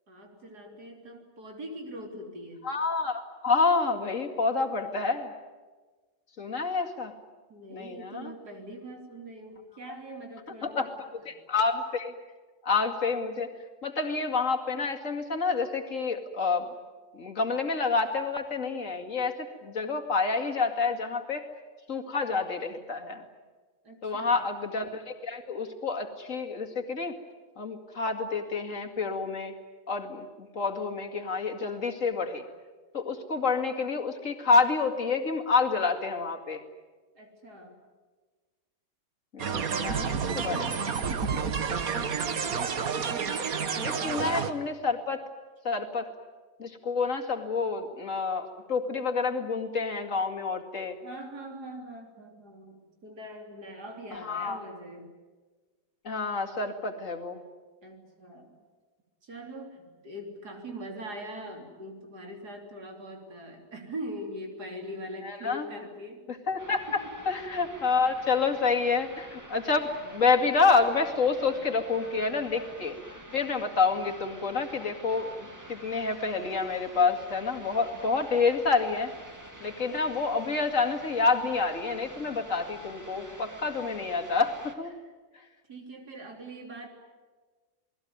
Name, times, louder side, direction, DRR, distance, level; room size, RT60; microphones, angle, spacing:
voice 1, 0.1-2.6 7.5-10.9 23.8-24.4 37.2-37.8 41.0-43.6 51.0-55.1 57.8-58.5 59.2-66.3 67.0-67.2 84.9-86.9, equal, 80° right, 2 dB, 4.1 m, -42 dB
voice 2, 2.6-5.3 6.4-7.1 7.7-8.3 10.6-10.9 11.3-12.1 12.6-13.5 13.8-16.7 17.1-21.5 21.9-23.2 24.0-27.2 27.6-29.5 29.9-32.4 32.9-36.6 39.3-40.8 43.8-45.2 45.6-46.1 46.6-51.0 54.1-54.6 56.0-57.4 65.2-65.6 66.3-73.0 73.3-79.1 79.6-84.9, left 4 dB, 50° left, 3 dB, 2.7 m, -28 dB
sound 1, 39.4-44.5, right 6 dB, 65° right, 1.8 m, -30 dB
sound 2, 66.6-84.7, equal, 10° right, 2.3 m, -48 dB
29.0 x 20.0 x 9.6 m, 1.3 s
omnidirectional pair, 1.7 m